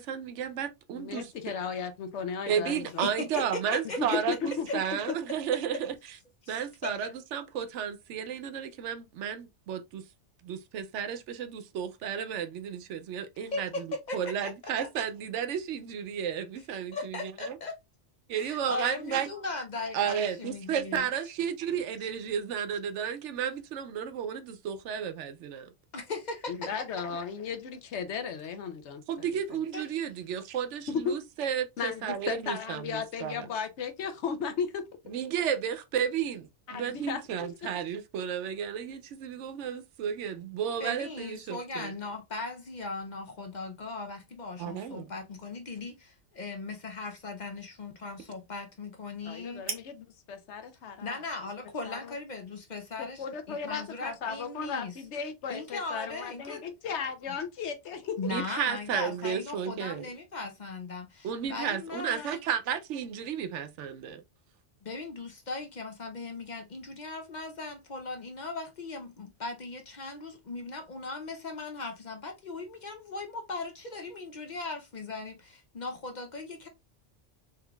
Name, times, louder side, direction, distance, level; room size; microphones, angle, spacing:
voice 1, 0.0-1.3 2.5-5.9 6.5-10.0 10.4-17.6 18.3-19.3 19.9-25.7 29.1-33.4 35.1-41.9 44.6-45.1 58.2-60.1 61.2-64.2, right 8 dB, 75° right, 0.9 m, -33 dB
voice 2, 1.0-3.0 4.0-4.8 26.5-29.6 30.9-31.2 31.8-34.8 36.7-37.5 49.2-51.2 51.8-52.1 53.0-58.2, left 6 dB, 70° left, 1.0 m, -35 dB
voice 3, 3.7-4.2 4.7-4.8 6.4-7.1 13.5-14.3 16.9-17.7 18.3-21.1 25.9-26.9 29.7-29.9 40.8-49.7 51.0-54.9 55.5-56.6 58.2-62.4 64.8-76.7, left 3 dB, 50° left, 0.6 m, -38 dB
sound 1, 45.3-53.1, right 4 dB, 55° right, 1.0 m, -49 dB
3.6 x 3.2 x 2.2 m
omnidirectional pair, 1.2 m